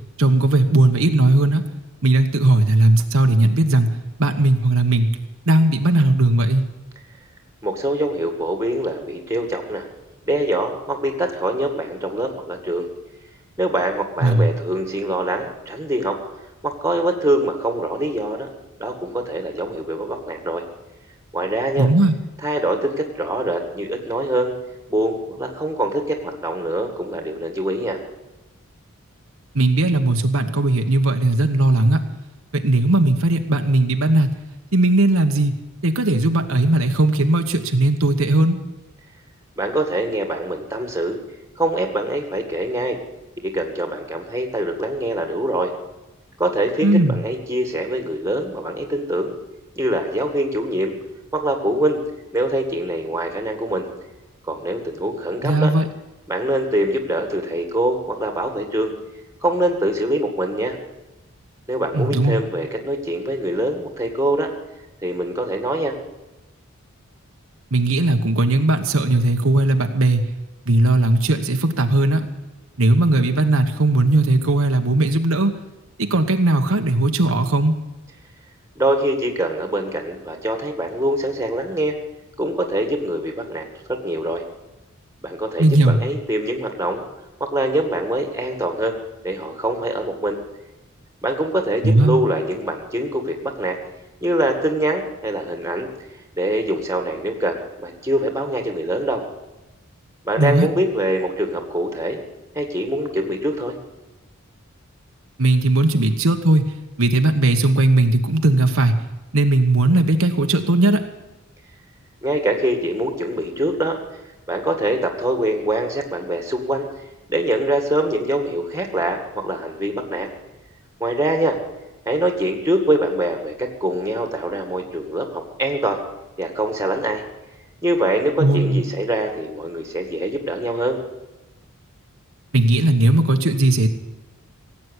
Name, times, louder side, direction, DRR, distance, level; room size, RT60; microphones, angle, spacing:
voice 1, 0.2-1.6 2.0-3.9 4.2-5.1 5.5-6.6 14.2-14.5 21.8-22.1 29.5-32.0 32.5-34.3 34.7-38.6 46.8-47.2 55.4-55.8 61.9-62.4 67.7-70.2 70.7-72.3 72.8-75.5 76.0-77.8 85.6-86.0 91.8-92.2 100.4-100.7 105.4-106.7 107.0-109.0 109.3-111.0 128.4-128.8 132.5-133.9, right 2 dB, 70° right, 5 dB, 1.2 m, -17 dB
voice 2, 7.6-9.9 10.3-12.9 13.6-16.2 16.6-18.5 18.8-20.6 21.3-21.9 22.4-24.5 24.9-28.0 39.6-41.2 41.6-43.0 43.5-45.7 46.4-49.3 49.8-50.9 51.3-52.0 52.3-53.8 54.4-55.7 56.3-58.9 59.4-60.8 61.7-64.5 65.0-66.0 78.8-81.9 82.4-83.7 84.0-84.4 85.2-87.0 87.4-89.0 89.2-90.4 91.2-93.8 94.2-95.9 96.4-99.2 100.2-102.2 102.6-103.7 112.2-114.0 114.5-116.9 117.3-120.3 121.0-121.6 122.1-126.0 126.4-127.2 127.8-131.0, right 1 dB, 15° right, 5 dB, 2.0 m, -23 dB
17.0 x 8.5 x 8.2 m, 1.1 s
head